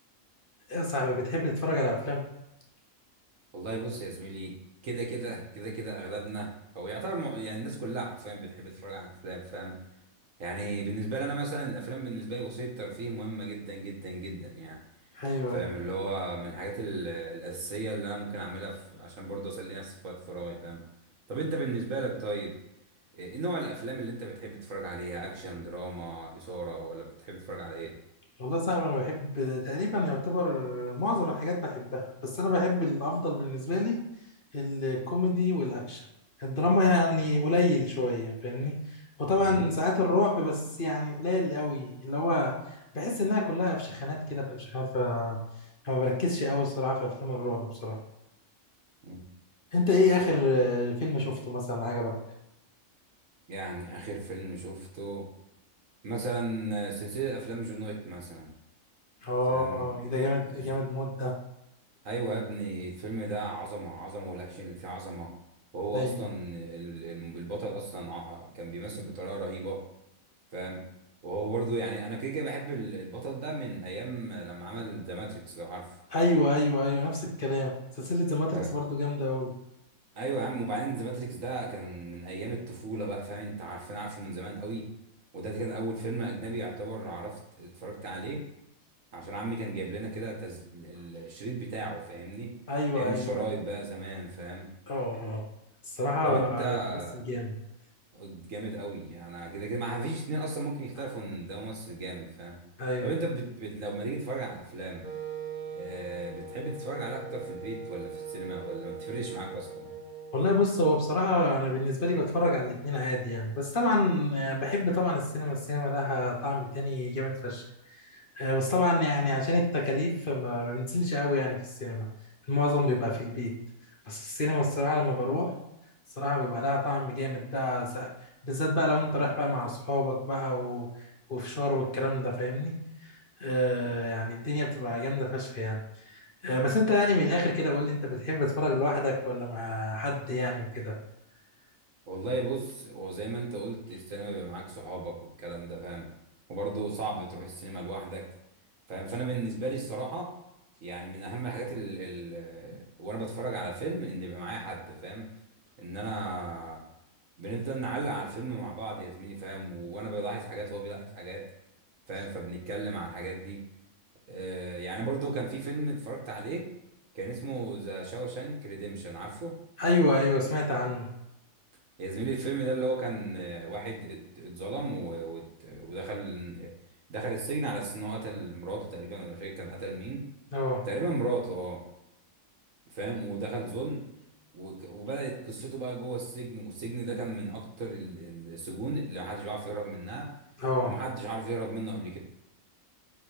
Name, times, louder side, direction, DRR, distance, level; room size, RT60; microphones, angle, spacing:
voice 1, 0.7-2.2 15.1-15.7 28.4-34.0 34.5-36.0 36.4-38.7 39.2-42.5 42.9-45.4 45.8-48.0 49.7-52.1 59.2-61.3 65.9-66.2 76.1-79.5 92.7-93.4 94.9-95.4 95.9-96.7 97.1-97.5 102.8-103.1 110.3-117.6 117.9-122.1 122.5-123.5 124.1-125.5 126.2-128.1 128.4-130.9 131.3-132.7 133.0-135.8 136.1-140.9 169.8-171.1 180.5-180.8 190.6-190.9, left 2 dB, 40° left, -1 dB, 1.1 m, -28 dB
voice 2, 3.5-4.5 4.8-9.7 10.4-14.8 15.5-20.8 21.3-22.5 23.1-27.9 39.3-39.6 49.0-49.2 53.5-55.2 56.0-58.5 59.5-60.2 60.5-60.7 62.0-65.3 65.7-69.8 70.5-70.8 71.2-75.9 78.5-78.8 80.1-84.9 85.3-88.4 89.1-92.5 92.9-94.7 96.2-97.2 98.1-102.6 103.0-105.0 105.7-109.9 142.1-146.1 146.5-148.3 148.9-150.3 150.8-155.3 155.8-156.8 157.4-161.4 162.1-163.6 164.3-166.6 167.1-169.6 172.0-176.7 177.1-180.2 180.9-181.8 182.9-184.0 184.5-190.3 190.8-192.2, right 3 dB, 65° right, -1 dB, 1.7 m, -35 dB
Wind instrument woodwind instrument, 105.0-110.7, right 5 dB, 90° right, 1.4 m, -41 dB
7.2 x 3.6 x 4.9 m, 0.86 s
omnidirectional pair, 1.5 m